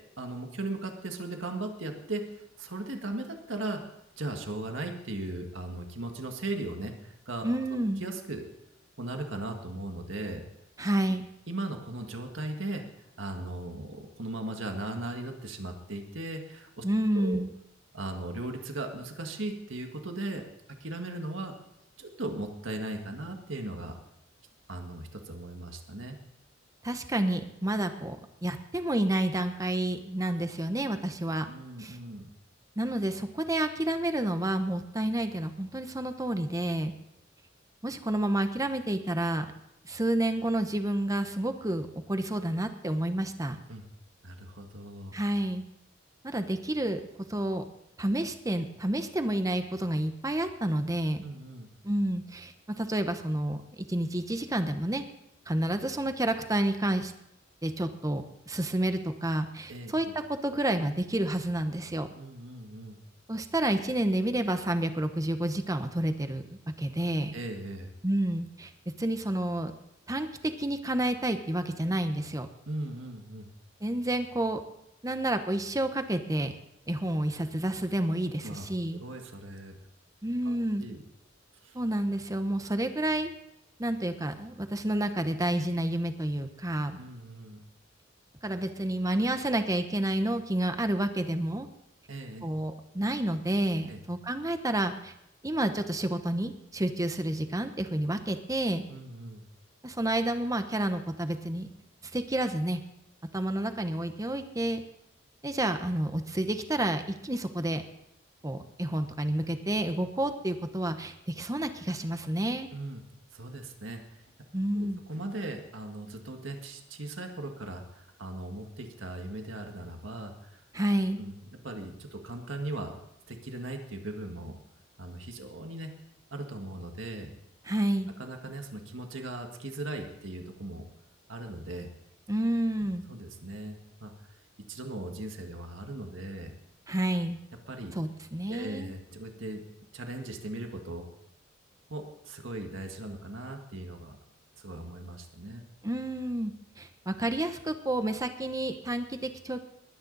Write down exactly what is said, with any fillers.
あの目標に向かってそれで頑張ってやって、それでダメだったらじゃあしょうがないっていうあの気持ちの整理をねが起きやすくなるかなと思うので、はい、今のこの状態であのこのままじゃあなあなあになってしまっていて、お仕事、うん、あの両立が難しいっていうことで諦めるのはちょっともったいないかなっていうのがあの一つ思いましたね。確かにまだこうやってもいない段階なんですよね、私は。うんうん、なのでそこで諦めるのはもったいないっていうのは本当にその通りで、もしこのまま諦めていたら数年後の自分がすごく怒りそうだなって思いました。うん、なるほど。はい。まだできることを試して試してもいないことがいっぱいあったので、うんうんうんまあ、例えばそのいちにちいちじかんでもね、必ずそのキャラクターに関してちょっと進めるとか、えー、そういったことぐらいはできるはずなんですよ。そしたらいちねんで見ればさんびゃくろくじゅうごじかんは取れてるわけで、えーうん、別にその短期的に叶えたいっていうわけじゃないんですよ。うんうんうん、全然こうなんならこう一生かけて絵本を一冊出すでもいいですし、すごいそれ、うん、そうなんですよ。もうそれぐらいなんというか私の中で大事な夢というか、うんうん、だから別に間に合わせなきゃいけない納期があるわけでもこうないので、そう考えたら今はちょっと仕事に集中する時間っていうふうに分けて、うんうん、その間もまあキャラのことは別に捨てきらずね、頭の中に置いておいて、でじゃあ、あの落ち着いてきたら一気にそこでこう絵本とかに向けて動こうっていうことはできそうな気がしますね。うん、そうですね。うん、そこまであのずっと、ね、小さい頃からあの思ってきた夢であるならば、はい、うん、やっぱりちょっと簡単には捨てきれないっていう部分もあの非常にねあると思うので、はい、なかなかねその気持ちがつきづらいっていうところもあるので、うん、そうですね、まあ、一度の人生ではあるので、はい、やっぱりそうですね、えー、こうやってチャレンジしてみることもすごい大事なのかなっていうのがすごい思いましたね。うん、分かりやすくこう目先に短期的長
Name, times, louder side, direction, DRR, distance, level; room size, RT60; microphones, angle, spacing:
voice 1, 0.2-3.8 4.2-8.4 9.0-10.4 11.5-12.8 13.2-16.8 17.1-17.4 17.9-20.4 20.7-21.6 22.0-24.0 24.7-26.2 31.4-32.3 43.7-43.8 44.2-45.1 51.2-51.7 59.7-59.9 62.1-63.0 67.3-67.9 72.7-73.5 78.4-78.7 78.9-79.8 80.5-80.6 80.8-81.0 81.6-81.8 87.0-87.6 92.1-92.5 93.9-94.0 98.9-99.4 112.7-113.0 113.3-114.2 114.7-120.6 121.2-122.9 123.3-124.6 125.0-125.9 126.3-127.3 128.2-130.9 131.3-131.9 133.1-134.1 134.7-136.6 137.7-137.9 138.5-139.6 139.9-141.1 141.9-144.2 144.6-145.6, right 2 dB, 80° right, 4 dB, 1.8 m, -38 dB
voice 2, 7.4-8.0 10.8-11.3 16.8-17.5 26.8-31.4 31.8-32.0 32.8-36.9 37.8-39.5 39.8-43.6 45.1-45.6 46.2-47.0 47.3-47.6 48.0-51.2 51.8-55.0 55.5-57.1 57.6-62.1 63.3-66.4 66.8-67.3 68.0-68.7 69.0-69.7 70.1-72.5 73.8-74.6 75.0-76.5 76.9-79.0 80.2-80.8 81.7-83.3 83.8-86.9 88.4-91.7 92.4-95.1 95.4-98.8 99.8-101.7 102.1-102.8 103.3-104.8 105.4-107.8 108.4-112.7 114.5-115.0 120.7-121.2 127.7-128.1 132.3-133.0 136.9-137.4 137.9-138.9 145.8-149.6, right 1 dB, 20° right, 8 dB, 0.9 m, -29 dB
21.0 x 9.7 x 4.0 m, 0.84 s
head